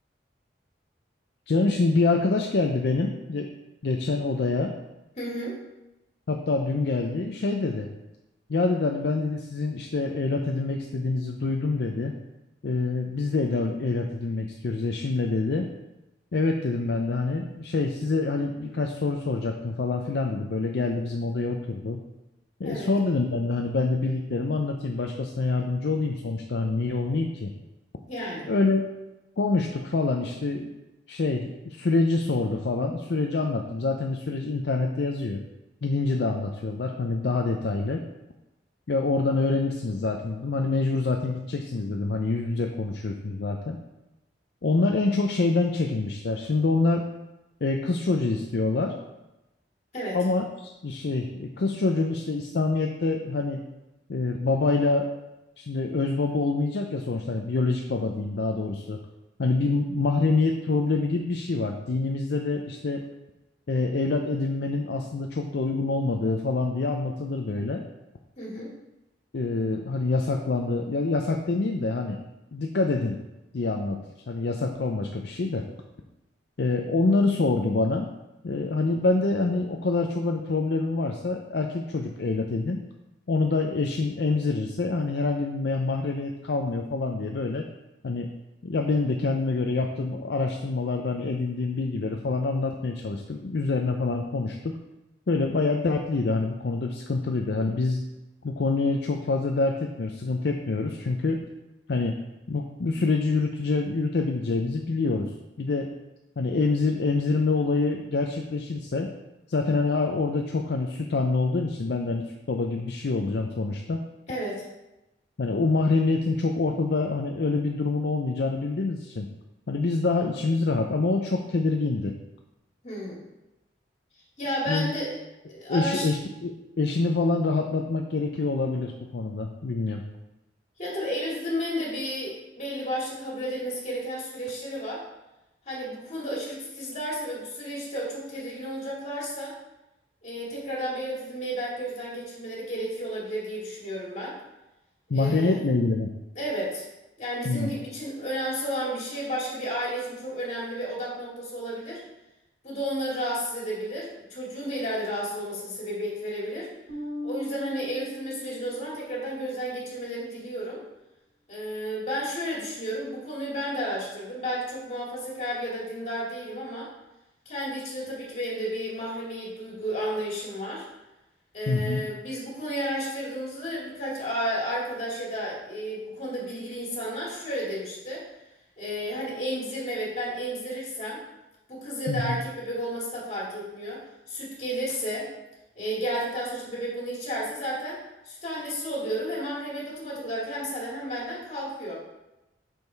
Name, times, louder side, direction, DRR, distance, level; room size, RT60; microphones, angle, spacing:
voice 1, 1.5-3.5 3.8-4.7 6.3-7.9 8.5-12.1 12.6-15.7 16.3-22.0 22.6-27.5 28.5-28.8 29.4-30.7 31.1-35.4 35.8-38.0 38.9-43.8 44.6-47.0 47.6-48.9 50.1-53.6 54.1-55.1 55.6-59.0 59.4-63.0 63.7-67.8 69.3-72.2 72.5-73.2 73.5-74.0 74.3-75.7 76.6-78.1 78.4-82.8 83.3-87.6 88.0-88.3 88.6-94.7 95.3-98.0 98.4-101.4 101.9-102.2 102.5-105.3 105.6-105.9 106.4-109.1 109.5-114.0 115.4-119.3 119.7-122.1 124.7-124.9 125.7-130.0 145.1-146.1 147.4-147.7 171.7-172.0 182.1-182.4, left 3 dB, 65° left, 3 dB, 0.5 m, -26 dB
voice 2, 5.2-5.6 22.6-22.9 28.1-28.5 49.9-50.2 68.4-68.7 114.3-114.6 122.8-123.2 124.4-125.2 125.5-126.1 130.8-135.0 135.7-139.5 140.2-144.4 145.1-145.7 146.3-146.8 147.2-152.0 152.6-156.7 157.2-160.8 161.5-166.9 167.5-170.9 171.5-178.2 178.8-181.2 181.7-185.3 185.8-188.0 188.2-192.0, equal, 40° left, -4 dB, 2.4 m, -32 dB
Bass guitar, 156.9-159.5, left 2 dB, 75° right, 2.4 m, -39 dB
6.2 x 5.4 x 4.5 m, 0.96 s
head